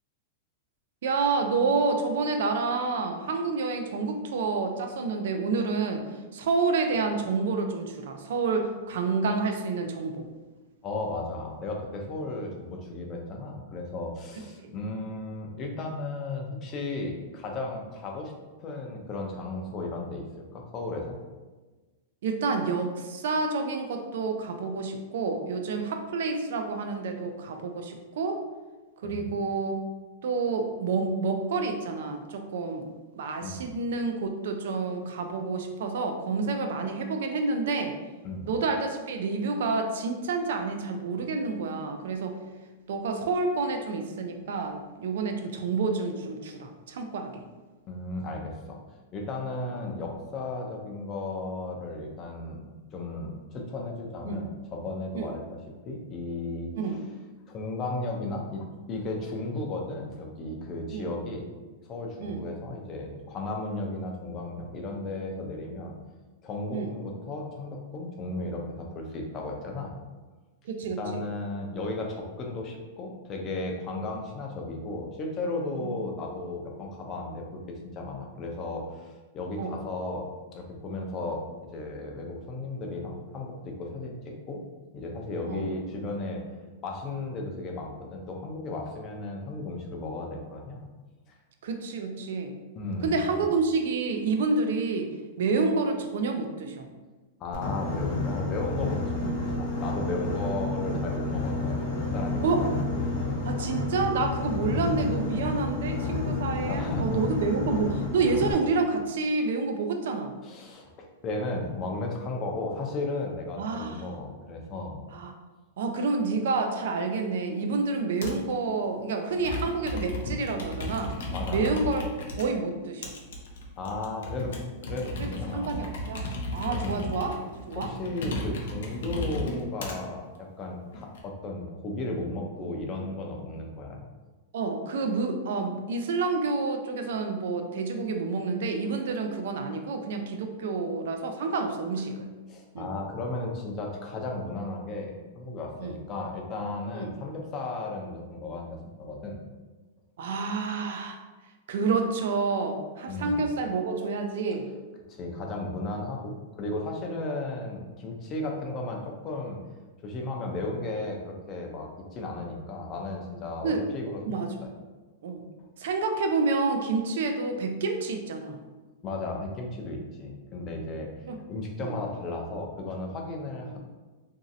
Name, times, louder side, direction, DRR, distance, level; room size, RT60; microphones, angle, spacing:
voice 1, 1.0-10.3 22.2-28.4 29.0-29.8 30.2-32.9 33.2-37.9 38.5-42.4 42.9-47.4 54.2-54.4 55.1-55.3 56.8-57.0 60.9-61.1 62.2-62.4 66.7-66.9 70.7-71.2 75.8-75.9 79.6-79.7 85.5-85.6 91.6-92.5 93.0-95.1 95.4-96.9 99.2-99.4 102.4-102.7 103.4-110.3 113.6-114.0 115.1-115.3 115.8-121.1 121.5-122.1 122.3-123.1 125.2-127.9 134.5-142.3 142.7-142.9 145.8-146.0 146.9-147.1 150.2-151.2 151.7-154.7 163.6-164.7 165.2-165.5 165.8-168.6 171.3-171.4 171.8-172.0 173.7-173.8, right 4 dB, 70° right, 5 dB, 0.4 m, -29 dB
voice 2, 10.8-18.3 18.6-21.2 29.0-29.3 33.4-33.6 38.2-38.5 47.9-48.8 49.1-52.6 52.9-55.6 55.9-56.7 57.5-61.5 61.8-65.9 66.4-69.9 71.0-80.3 80.5-81.4 81.7-84.6 84.9-86.4 86.8-90.8 92.8-93.4 97.4-99.0 99.4-102.7 103.0-103.1 104.6-104.9 106.7-107.2 110.4-110.9 111.2-115.0 121.3-121.6 123.8-125.7 126.7-127.1 127.8-134.0 142.5-149.4 153.1-153.4 155.1-159.6 160.0-164.7 169.0-171.1 171.5-173.8, left 2 dB, 25° left, 1 dB, 0.5 m, -35 dB
Boat Water vehicle, 97.5-108.5, left 2 dB, 55° left, 0.8 m, -30 dB
Computer keyboard, 118.2-118.5 119.3-122.5 123.0-130.0 130.6-131.2, left 1 dB, 90° left, 0.6 m, -34 dB
3.0 x 2.6 x 2.6 m, 1.2 s
supercardioid pair, 160°, 0 cm